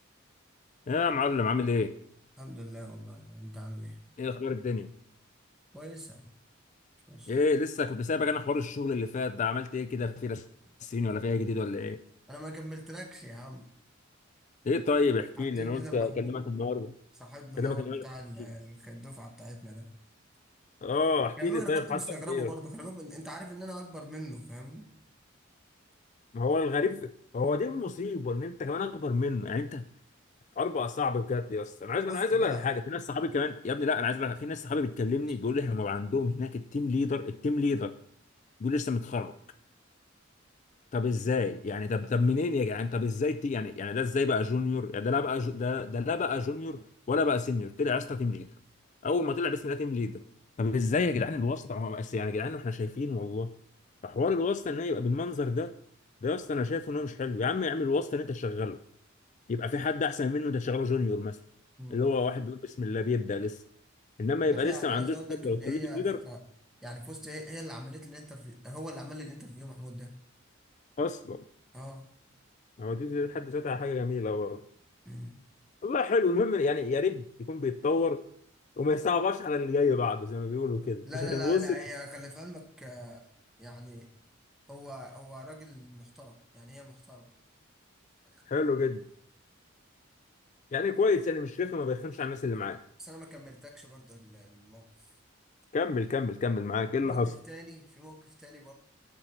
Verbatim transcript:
يا معلم عامل ايه؟ الحمد لله. والله انت عامل ايه؟ ايه اخبار الدنيا؟ كويس يعني. مش ماشي. ايه لسه كنت سايبك انا حوار الشغل اللي فات ده، عملت ايه كده؟ في رسيني ولا فيها جديد ولا ايه؟ انا ما كملتلكش يا عم. ايه طيب احكي لي، انا فكرتني قلت لما اكلمك النهارده. صاحبنا اكلمك ده بتاع ال- النهارده. ال- الدفعه بتاعتنا ده. اه احكي لي، يعني انا طيب كنت حصل مستغربه برضه، ايه؟ خلي بالك من- انت عارف ان انا اكبر منه، فاهم؟ ما هو الغريب في- هو دي المصيبه ان انت كمان اكبر منه، يعني انت اربع صعب بجد يا اسطى. انا عايز انا عايز بص اقول لك على حاجه، بقى. في ناس صحابي كمان يا ابني، لا انا عايز اقول لك في ناس صحابي بتكلمني بيقول لي هم عندهم هناك التيم ليدر التيم ليدر بيقول لسه متخرج. طب ازاي يعني؟ طب طب منين يا جدعان؟ طب ازاي تي يعني يعني ده ازاي بقى جونيور؟ يعني ده لا بقى جو ده ده لا بقى جونيور ولا بقى سينيور، طلع يا اسطى تيم ليدر. اول ما طلع بسم الله تيم ليدر. طب ازاي يا جدعان الواسطه؟ هو بس يعني يا جدعان احنا شايفين والله حوار الواسطه ان هي يبقى بالمنظر ده. ده يا اسطى انا شايفه ان هو مش حلو. يا عم اعمل الواسطه اللي انت شغاله، يبقى في حد احسن منه ده شغاله جونيور مثلا، اللي مم. هو واحد بيقول بسم الله بيبدا لسه، انما يبقى ماشي، لسه ما انا عايز عندوش اقول لك خبره ان وتخليه تيم هي ليدر ف- يعني فزت، هي, هي اللي عملت لي الانترفيو، هو اللي عمل لي الانترفيو محمود ده. اصلا. اه. هو دي في حد ذاتها حاجه جميله برضه. مم. والله حلو. المهم يعني يا ريت يكون بيتطور وما يصعبش على اللي جاي بعده زي ما بيقولوا كده لا لا عشان لا لا، وصل. هي خلي في علمك، آه، يعني هو هو راجل محترم، يعني هي محترم. حلو جدا. يعني كويس، يعني مش رخم، ما بيخونش على الناس اللي معاه. بس انا ما كملتكش برضه ال- الموقف. كمل كمل كمل معاك، ايه في اللي موقف حصل؟ تاني في موقف تاني برضه.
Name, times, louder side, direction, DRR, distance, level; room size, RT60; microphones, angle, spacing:
voice 1, 0.9-1.9 4.2-4.9 7.3-10.4 10.8-12.0 14.6-16.9 17.6-18.0 20.8-22.0 22.3-22.5 26.3-29.8 30.6-37.9 38.6-39.3 40.9-46.8 47.1-48.5 49.0-50.2 50.6-53.5 54.0-55.7 56.2-58.8 59.5-61.4 61.9-63.6 64.2-65.2 65.4-66.2 71.0-71.4 72.8-74.6 75.8-78.2 78.8-81.7 88.5-89.0 90.7-92.8 95.7-97.3, left 4 dB, 35° left, 11 dB, 0.3 m, -29 dB
voice 2, 2.4-4.0 5.7-6.3 7.1-7.3 12.3-13.7 15.4-16.4 17.2-19.9 21.4-24.9 32.1-32.7 61.8-62.2 64.4-66.4 66.8-70.2 71.7-72.1 75.0-75.4 81.0-83.3 83.6-84.1 84.7-87.3 88.3-88.5 93.0-95.1 97.0-98.7, equal, ahead, 1 dB, 1.0 m, -43 dB
9.6 x 4.5 x 7.1 m, 0.66 s
head